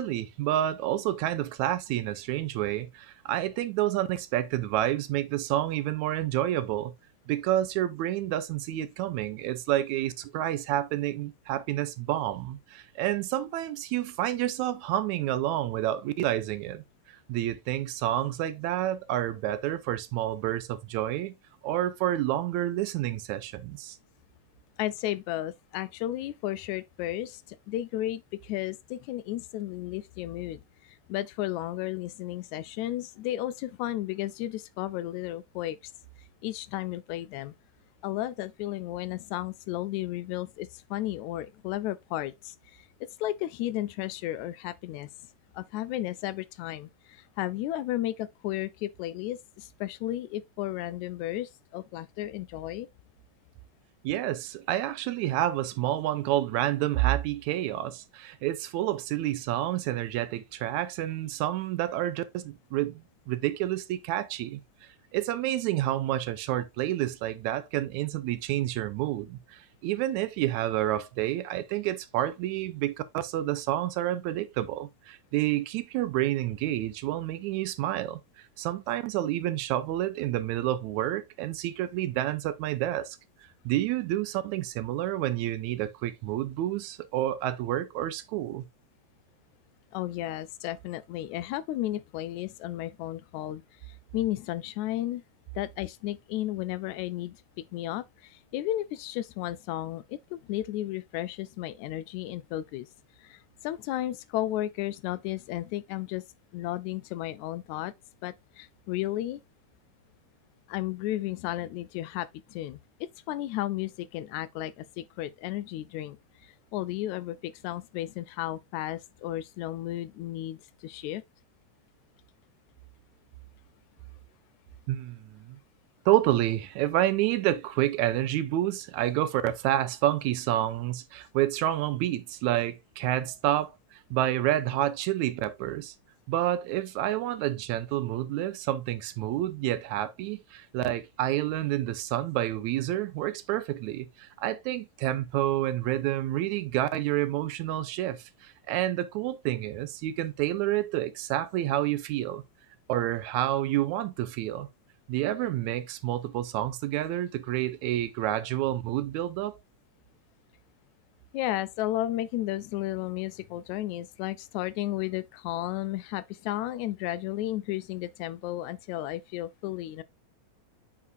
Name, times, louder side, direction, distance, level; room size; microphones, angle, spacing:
voice 1, 0.0-6.9 7.3-16.8 17.3-21.3 21.6-24.0 54.0-64.6 65.1-78.2 78.6-83.2 83.7-88.7 124.9-125.6 126.1-135.9 136.3-152.4 152.9-154.7 155.1-159.6, right 13 dB, 85° right, 2.0 m, -29 dB
voice 2, 24.8-35.9 36.4-37.5 38.0-42.9 43.2-45.1 45.5-52.9 89.9-95.2 95.6-97.4 97.7-102.9 103.2-106.2 106.5-107.9 108.2-109.4 110.7-116.2 116.4-121.2 161.3-170.0, left 14 dB, 85° left, 1.9 m, -33 dB
8.6 x 5.0 x 2.4 m
omnidirectional pair, 3.3 m